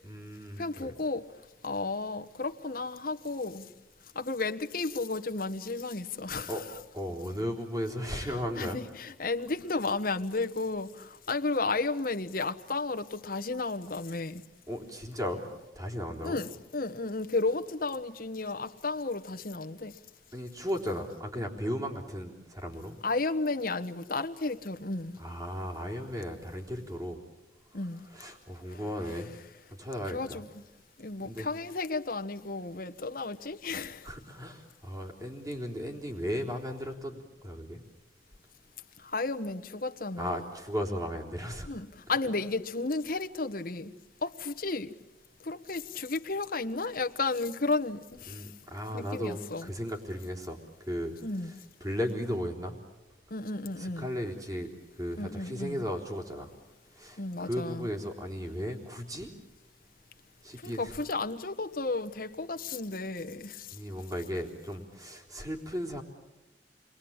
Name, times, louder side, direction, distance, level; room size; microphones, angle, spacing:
voice 1, 0.0-0.9 6.5-6.6 6.9-8.8 14.7-15.5 15.8-16.4 20.3-23.0 25.2-27.2 27.7-29.3 29.7-30.4 31.2-31.5 34.0-37.8 40.2-41.7 48.3-51.2 51.4-52.8 53.8-56.5 56.9-59.3 60.4-61.0 63.7-66.0, equal, 20° right, 3.7 m, -36 dB
voice 2, 0.6-1.3 1.6-3.7 4.1-6.5 8.5-14.4 16.2-20.0 23.0-25.2 27.7-28.0 28.7-28.8 30.0-30.6 31.0-34.1 39.0-40.4 41.7-43.9 44.2-44.9 45.4-48.5 48.9-49.7 51.2-51.5 53.3-54.1 55.2-55.8 57.2-57.9 60.6-63.8, left 3 dB, 55° left, 1.3 m, -33 dB
30.0 x 22.5 x 8.9 m
head